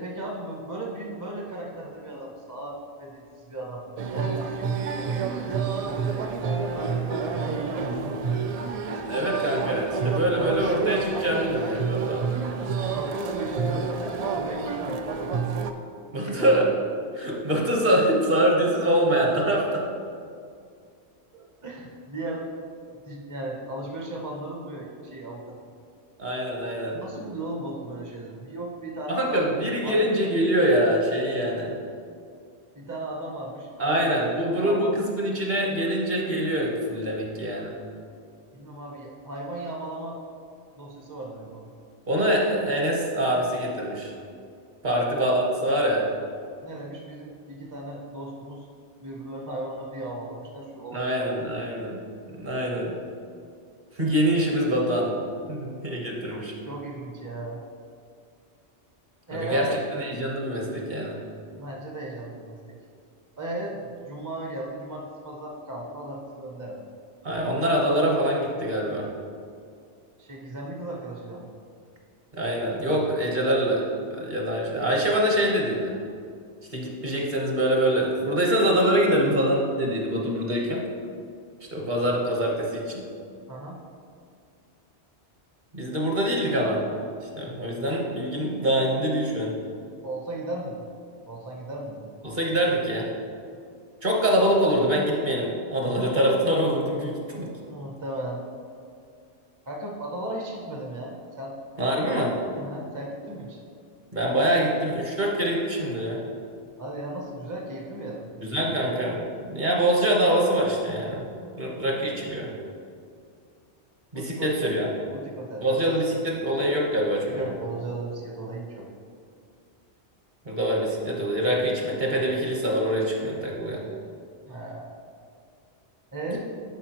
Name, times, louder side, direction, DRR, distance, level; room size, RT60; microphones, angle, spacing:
voice 1, 0.0-5.1 5.4-8.9 12.9-15.5 16.2-16.7 21.3-22.5 23.0-25.6 27.0-29.5 29.8-30.0 32.7-34.9 38.5-40.2 40.8-41.7 44.9-45.1 46.6-48.7 49.0-51.3 56.3-57.6 59.3-59.7 61.6-62.8 63.4-66.8 70.2-71.5 83.5-83.8 90.0-90.8 91.3-92.1 97.7-98.4 99.7-101.6 102.6-103.6 106.8-108.3 111.8-112.1 114.1-114.5 115.1-115.8 116.4-116.5 117.3-118.9 124.4-124.9 126.1-126.4, right 1 dB, 20° right, -1 dB, 0.7 m, -36 dB
sound 1, 4.0-15.7, right 5 dB, 70° right, 0.3 m, -29 dB
voice 2, 9.1-12.3 16.1-16.7 17.1-19.8 26.2-27.0 29.1-31.7 33.8-37.7 42.1-44.1 44.8-46.1 50.9-52.0 52.4-53.0 54.0-55.1 55.5-56.5 59.3-61.2 67.2-69.1 72.3-73.8 74.1-75.9 76.7-80.8 81.7-83.0 85.7-86.8 87.4-89.5 92.2-93.1 94.0-97.5 101.8-102.3 104.1-106.2 108.4-111.2 111.6-112.5 114.1-114.9 115.6-117.5 120.5-123.8 126.3-126.4, right 1 dB, 40° right, -2 dB, 1.3 m, -24 dB
11.5 x 4.8 x 3.0 m, 2.3 s
omnidirectional pair, 1.2 m